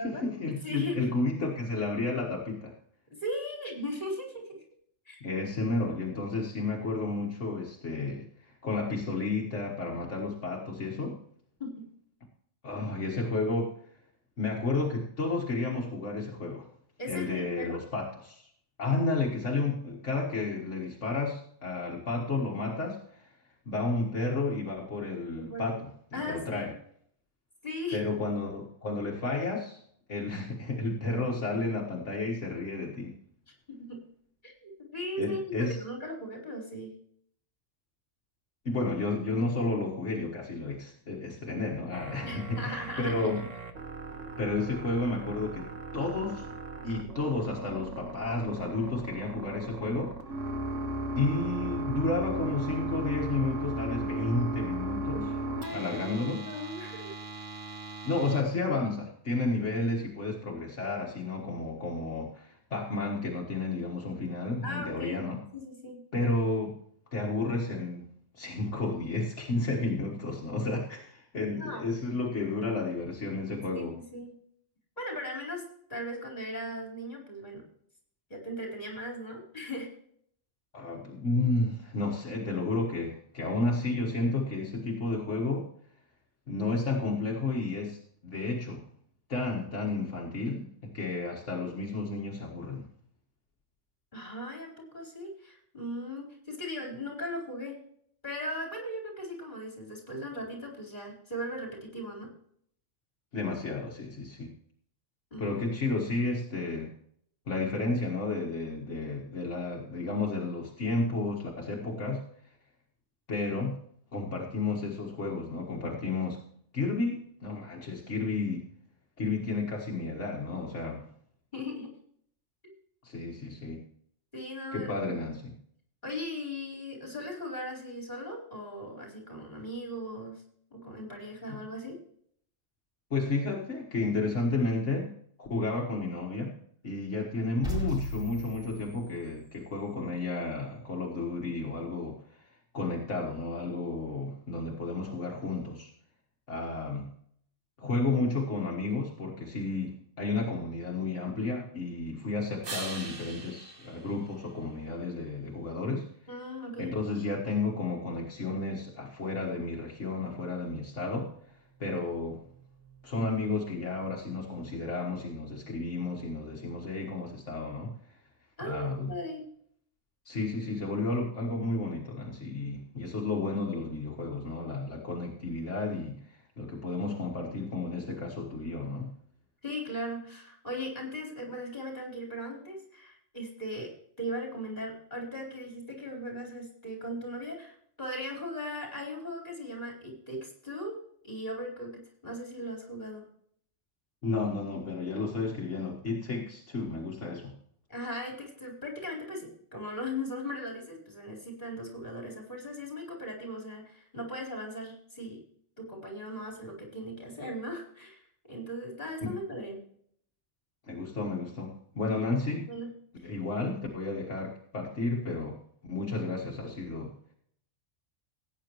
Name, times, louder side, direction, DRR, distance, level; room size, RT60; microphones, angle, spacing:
voice 1, 0.0-2.7 5.2-8.2 8.6-11.2 12.6-13.7 14.4-16.7 17.1-18.4 18.8-23.3 23.7-25.8 26.1-26.7 27.9-29.8 30.1-33.1 35.2-35.8 38.7-43.4 44.4-46.5 46.8-50.1 51.2-55.3 55.7-56.4 58.0-65.4 66.1-66.8 67.1-68.0 68.3-74.0 80.7-85.7 86.5-88.9 89.3-92.9 103.3-104.5 105.4-106.9 107.5-112.2 113.3-113.8 114.1-116.4 116.7-118.6 119.2-121.1 123.0-123.8 124.7-125.5 131.5-131.6 133.1-136.6 136.8-142.2 142.7-145.9 146.5-147.1 147.8-156.1 156.8-161.3 161.8-162.4 163.0-168.0 168.6-169.1 170.3-179.1 194.2-197.5 209.2-209.3 210.9-212.7 213.2-217.1, left 3 dB, 75° left, -1 dB, 2.0 m, -32 dB
voice 2, 0.6-1.1 3.1-4.6 5.1-5.2 11.6-11.8 17.0-17.8 25.3-25.8 26.1-26.7 27.6-28.0 33.7-34.0 34.4-36.9 42.2-43.5 55.5-57.1 64.6-65.2 65.5-66.0 71.5-72.1 73.7-74.4 75.0-77.6 78.3-79.9 94.1-97.8 98.2-102.3 105.3-105.6 121.5-121.9 124.3-125.3 126.0-130.4 130.7-132.0 156.3-156.9 168.6-169.4 179.6-191.0 191.2-193.3 197.9-205.4 205.8-208.2 208.5-209.8 212.7-213.3 213.6-213.7, left 1 dB, 40° left, -1 dB, 4.3 m, -38 dB
sound 1, 41.9-58.4, right 2 dB, 90° right, 1.8 m, -37 dB
sound 2, 137.6-139.7, equal, 5° right, 3.8 m, -35 dB
sound 3, 152.6-155.2 160.9-164.9, right 3 dB, 50° right, 1.7 m, -46 dB
17.5 x 9.2 x 3.1 m, 0.64 s
omnidirectional pair, 1.2 m